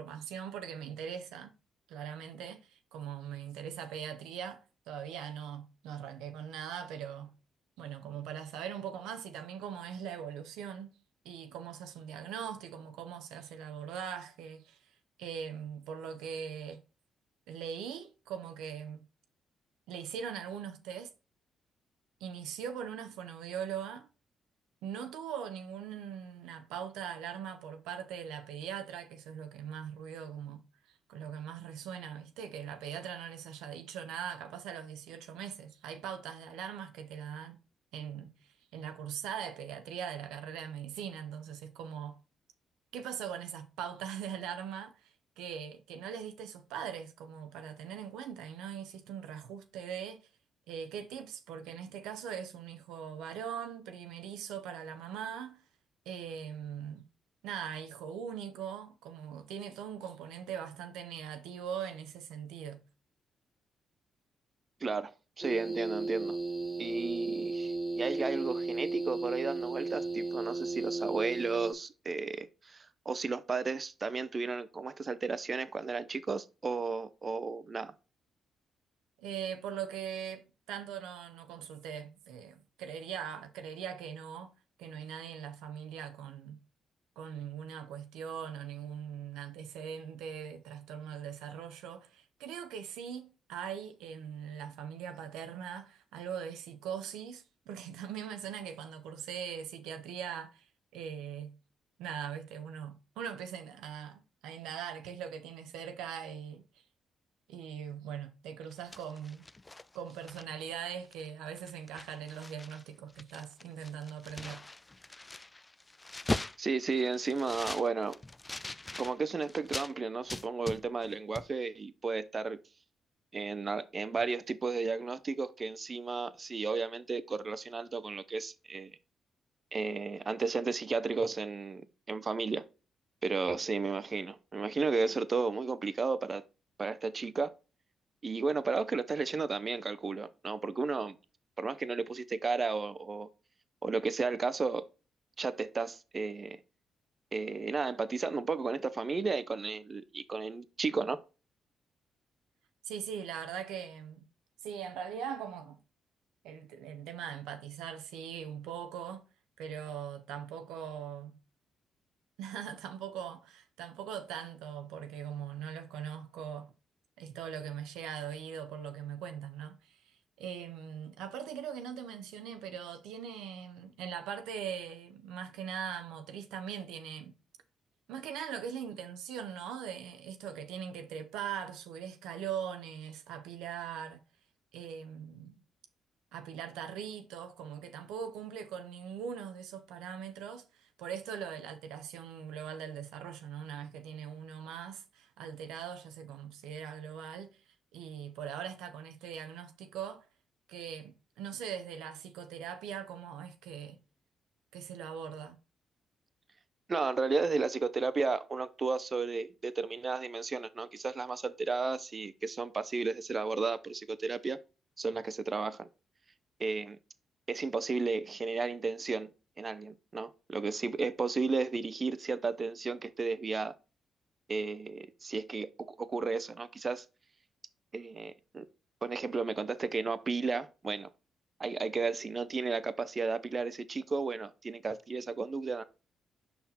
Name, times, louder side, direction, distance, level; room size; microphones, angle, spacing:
voice 1, 0.0-1.5 1.9-7.3 7.8-11.0 11.2-14.8 15.2-16.8 17.5-19.0 19.9-21.1 22.2-24.1 24.8-30.6 31.1-37.6 37.9-42.2 42.9-50.2 50.7-55.6 56.1-57.0 57.4-62.8 79.2-84.5 84.8-86.6 87.2-100.7 100.9-101.5 102.0-106.6 107.5-109.5 109.9-114.6 152.8-154.3 154.6-155.8 156.4-159.2 159.6-161.4 162.4-166.7 167.2-177.3 178.1-184.2 184.7-185.6 186.3-197.6 197.9-200.3 200.7-204.0 204.7-205.6, right 8 dB, 80° right, 0.7 m, -41 dB
voice 2, 64.8-66.4 66.8-77.9 116.6-118.2 119.0-122.6 123.3-128.9 129.7-132.6 133.2-136.4 136.8-137.5 138.2-141.2 141.6-143.3 143.8-144.8 145.4-146.6 147.3-151.2 206.9-214.6 215.0-215.9 216.6-217.0 217.5-219.3 219.6-223.7 224.5-227.0 227.9-228.7 229.0-231.1 231.6-235.8, right 4 dB, 45° right, 0.6 m, -33 dB
sound 1, 65.4-71.7, right 3 dB, 10° right, 1.4 m, -35 dB
sound 2, 108.6-110.7 111.1-111.3 111.6-112.8 113.1-119.9 120.3-121.1 121.4-121.5, left 2 dB, 25° left, 0.4 m, -41 dB
5.5 x 4.2 x 4.0 m
hypercardioid pair, 50°, 0 cm